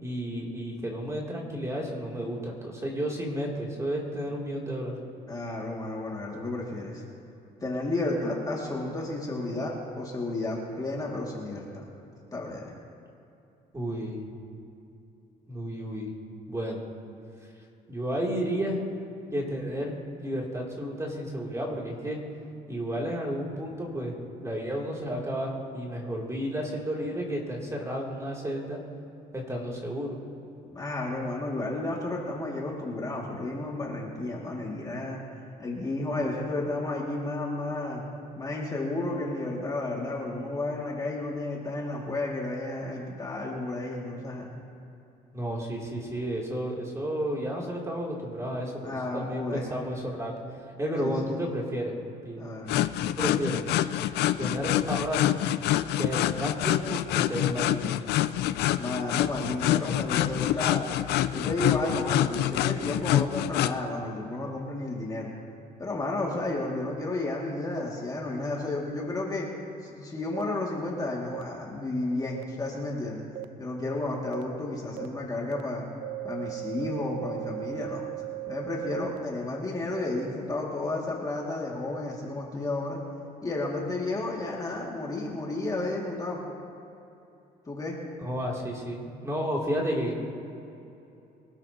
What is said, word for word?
y, y que no me dé tranquilidad, eso no me gusta. Entonces yo sin mente, eso es tener un millón de dólares. Ah, no, bueno, bueno, a ver, ¿tú qué prefieres? ¿Tener libertad absoluta sin seguridad o seguridad plena pero sin libertad? Está breve. Uy, uy, uy. Bueno, yo ahí diría que tener libertad absoluta sin seguridad, porque es que igual en algún punto, pues la vida de uno se va a acabar y mejor vivirla siendo libre que estar encerrado en una celda estando seguro. Ah, no, mano, igual nosotros estamos aquí acostumbrados, nosotros vivimos en Barranquilla, mano, y era, aquí, joder, yo siento que estamos aquí más, más, más inseguros que en libertad, la verdad, porque uno va en la calle y uno tiene que estar en la juega que le vaya a quitar algo por ahí, entonces, ajá. No, sí, sí, sí, eso, eso, ya nosotros estamos acostumbrados a eso, por eso Ah, también pues, pensamos eso rápido. Eh, pero sí, bueno, ¿tú sí, qué prefieres? a Pilla? ver. ¿Tú prefieres tener ahora que tener más tiempo o tener más dinero? Mano, más dinero, mano, yo te, o sea, yo te digo algo, mano, yo sé que el tiempo no lo compra nada, mano, el tiempo no lo compra ni el dinero. Pero, mano, o sea, yo, yo no quiero llegar a mi vida de anciano ni nada, o sea, yo, yo creo que si, si yo muero a los cincuenta años, ah, viví bien, o sea, ¿sí me entiendes? Yo no quiero cuando esté adulto quizás ser una carga para mis hijos, para mi familia, no. Yo prefiero tener más dinero y haber disfrutado toda esa plata de joven, así como estoy ahora, y llegando a este viejo, ya nada, morí, morí, haber disfrutado. ¿Tú qué? No, así sí. No, fíjate que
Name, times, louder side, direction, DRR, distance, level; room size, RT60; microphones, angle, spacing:
voice 1, 0.0-5.0 13.7-14.3 15.5-16.1 16.5-16.8 17.9-18.8 19.3-22.2 22.7-24.1 24.4-28.8 29.3-30.2 45.3-50.3 50.8-51.9 52.2-52.5 53.1-53.6 54.4-55.4 56.0-58.0 88.2-90.1, equal, 15° right, -3 dB, 2.9 m, -32 dB
voice 2, 5.3-7.0 7.6-11.8 12.3-12.7 30.7-35.2 35.6-38.0 38.4-44.5 48.8-49.7 51.0-51.3 52.4-52.7 58.8-60.9 61.3-65.3 65.8-69.5 69.8-73.2 73.6-75.8 76.2-78.0 78.5-83.0 83.4-86.4 87.7-88.0, left 2 dB, 20° left, -3 dB, 2.2 m, -32 dB
sound 1, 52.7-63.7, left 13 dB, 80° left, 0.5 m, -26 dB
sound 2, 70.3-70.4 71.3-71.4 72.3-72.4 73.4-73.5 74.3-74.4 75.0-75.1 75.5-75.6 76.0-79.2, right 24 dB, 75° right, 0.4 m, -37 dB
23.5 x 12.5 x 2.9 m, 2.8 s
cardioid pair, 110°, 17 cm